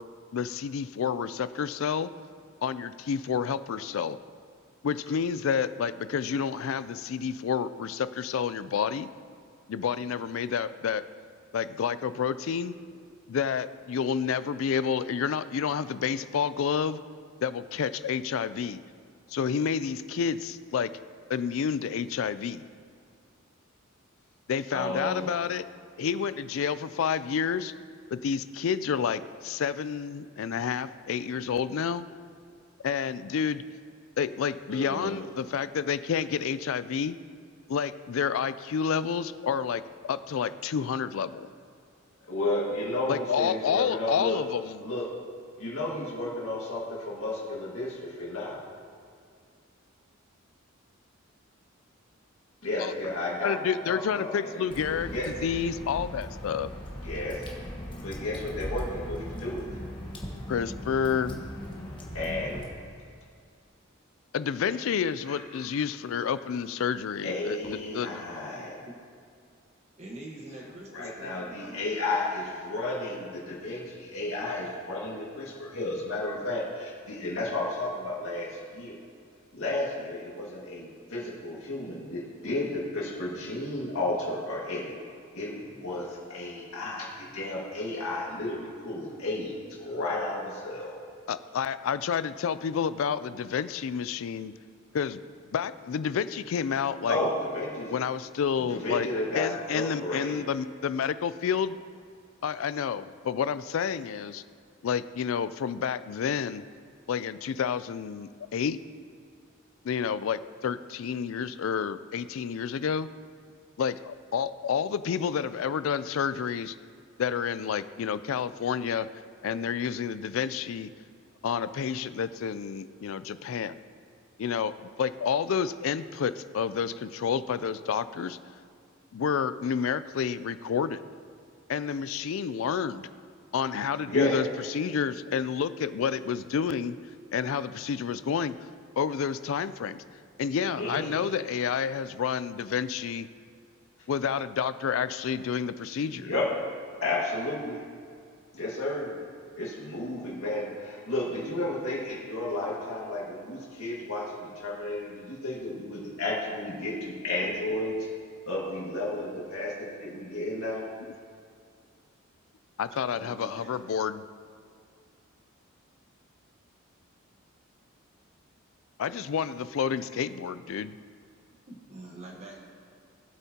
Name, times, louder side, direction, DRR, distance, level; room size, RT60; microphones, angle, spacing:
voice 1, 0.3-2.1 2.6-4.2 4.8-9.1 9.7-11.0 11.5-12.8 13.3-17.0 17.4-18.8 19.3-20.9 21.3-22.6 24.5-25.6 26.0-27.7 28.1-32.1 32.8-33.6 34.2-37.2 37.7-41.5 43.1-44.9 52.8-52.9 53.4-55.1 55.4-56.7 60.5-61.4 64.3-68.2 91.3-94.5 94.9-95.2 95.5-97.2 97.9-99.1 99.3-101.8 102.4-104.4 104.8-106.6 107.1-108.8 109.8-113.1 113.8-116.7 117.2-119.1 119.4-120.9 121.4-123.8 124.4-124.7 125.0-128.4 129.1-131.0 131.7-133.0 133.5-136.9 137.3-138.6 139.0-140.0 140.4-143.3 144.1-146.3 162.8-164.2 169.0-170.9, left 7 dB, 75° left, 15 dB, 0.4 m, -29 dB
voice 2, 24.7-25.3 34.7-35.2 42.3-44.4 44.8-45.1 45.6-48.6 52.6-55.3 57.0-57.4 58.0-59.7 62.1-62.7 65.3-65.4 67.2-68.8 70.9-79.0 79.5-84.9 85.3-91.0 97.1-97.9 98.7-100.4 134.1-134.3 140.8-141.1 146.1-146.5 147.0-147.8 148.5-149.2 149.6-158.1 158.5-160.8, left 2 dB, 90° left, -5 dB, 1.9 m, -32 dB
Water / Drip, 54.7-62.6, equal, 25° left, 1.3 m, -39 dB
voice 3, 70.0-71.9 162.9-163.8 171.7-172.6, right 1 dB, 35° right, -1 dB, 1.1 m, -45 dB
18.0 x 8.3 x 2.9 m, 2.3 s
head